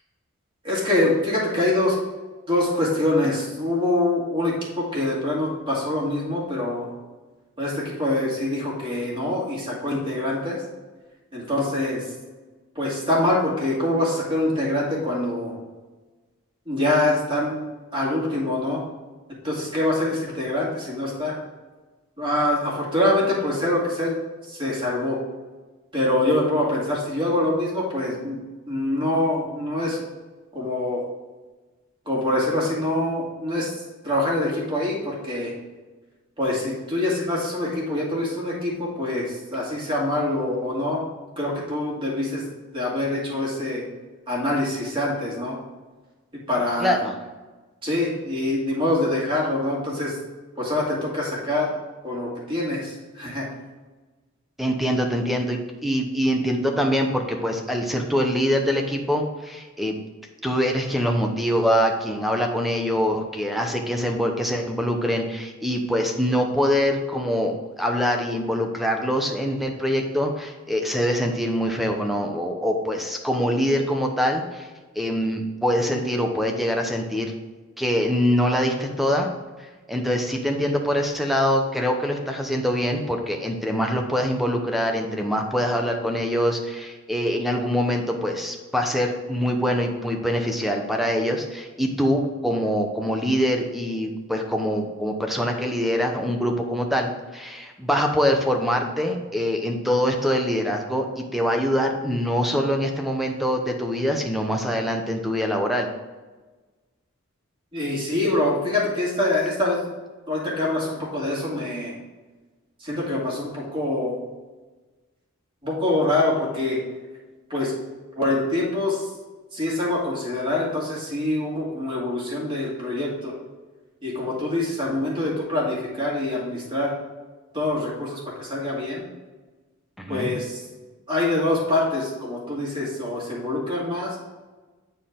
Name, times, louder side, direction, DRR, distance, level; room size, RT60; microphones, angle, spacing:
voice 1, 0.6-2.0 2.5-6.9 7.6-10.6 11.3-12.1 12.8-15.5 16.7-17.6 17.9-18.8 19.4-21.3 22.2-24.1 24.4-25.2 25.9-28.4 28.7-30.0 30.5-31.0 32.1-35.5 36.4-41.0 41.4-42.4 42.7-43.8 44.3-45.6 46.5-47.1 47.8-50.2 50.6-51.7 52.0-53.4 107.7-109.8 110.3-111.9 112.8-114.2 115.6-116.8 117.5-117.7 118.2-119.1 119.5-123.3 124.0-126.9 127.5-129.0 130.1-130.6 131.1-134.2, left 1 dB, 25° right, -4 dB, 2.4 m, -25 dB
voice 2, 46.8-47.2 54.6-60.0 60.4-74.7 74.9-77.3 77.8-79.3 79.9-105.9 130.0-130.3, equal, ahead, 3 dB, 0.8 m, -24 dB
9.7 x 4.4 x 3.7 m, 1.2 s
head